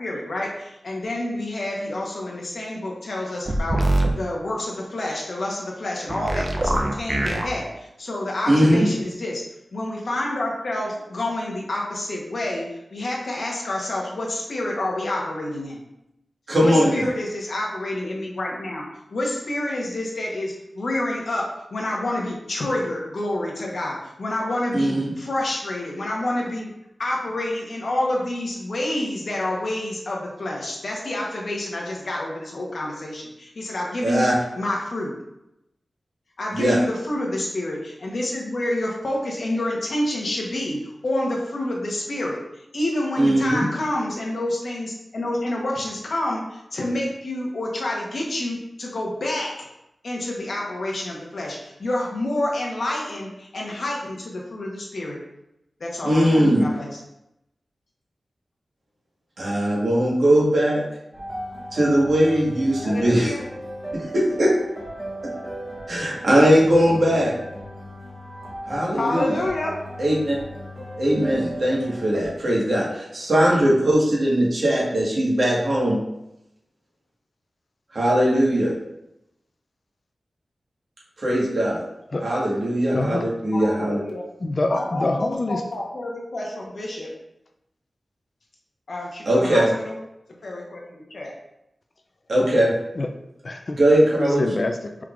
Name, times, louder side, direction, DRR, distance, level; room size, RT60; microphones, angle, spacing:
voice 1, 0.0-9.4 9.7-15.8 16.6-18.8 19.1-26.7 27.0-35.1 36.4-49.6 50.0-55.2 55.8-57.0 62.7-63.4 69.0-69.8 83.5-84.3 84.7-87.1 88.9-90.0 90.4-91.3, left 1 dB, 70° left, -2 dB, 0.9 m, -28 dB
sound 1, 3.5-4.1 6.1-7.4, right 1 dB, 35° right, 0.5 m, -22 dB
voice 2, 8.5-8.9 16.5-17.0 24.7-25.1 34.0-34.3 36.5-36.8 43.2-43.7 56.0-56.6 59.4-60.8 61.7-63.3 64.1-64.5 65.9-67.3 68.7-69.3 70.0-70.4 71.0-76.0 77.9-78.7 81.2-81.8 82.2-84.0 89.2-89.7 92.3-92.7 93.8-94.4, equal, 65° right, -5 dB, 1.4 m, -19 dB
sound 2, 61.1-72.3, equal, 5° right, 1.0 m, -36 dB
voice 3, 82.9-83.2 84.4-85.6 92.9-93.1 93.4-93.8 94.2-95.0, left 2 dB, 50° left, 5 dB, 0.3 m, -25 dB
4.7 x 3.6 x 2.4 m, 0.86 s
wide cardioid pair, 75°, 0 cm